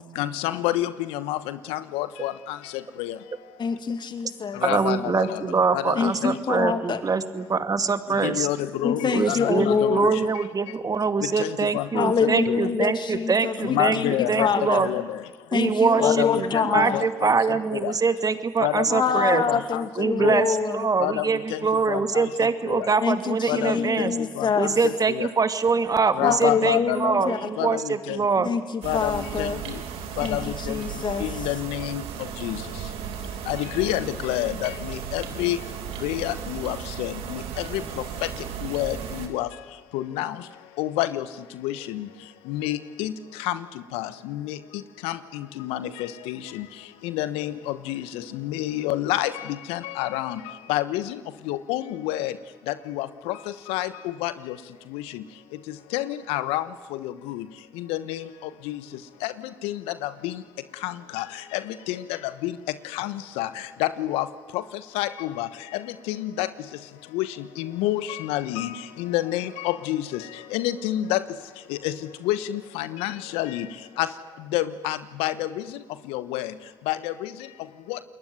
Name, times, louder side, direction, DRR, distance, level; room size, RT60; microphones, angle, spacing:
voice 1, 0.1-3.6 4.5-6.4 8.1-10.8 11.2-12.6 13.6-15.5 16.0-17.9 18.6-20.4 21.0-22.9 23.5-25.3 26.1-28.5 28.8-78.0, left 14 dB, 80° left, 14 dB, 1.2 m, -30 dB
voice 2, 3.6-4.6 5.9-7.0 8.2-8.3 8.8-10.2 11.9-14.9 15.5-17.0 17.5-17.6 18.9-20.9 23.0-24.7 26.2-27.5 28.4-29.6 30.2-31.3, left 6 dB, 50° left, 8 dB, 2.5 m, -26 dB
voice 3, 4.6-8.5 9.1-14.0 14.3-14.9 15.5-19.4 20.0-24.1 24.6-28.5, right 5 dB, 40° right, 9 dB, 2.3 m, -24 dB
sound 1, 28.8-39.3, right 7 dB, 70° right, 2.8 m, -35 dB
29.0 x 21.5 x 9.4 m, 1.3 s
hypercardioid pair, 50°, 10 cm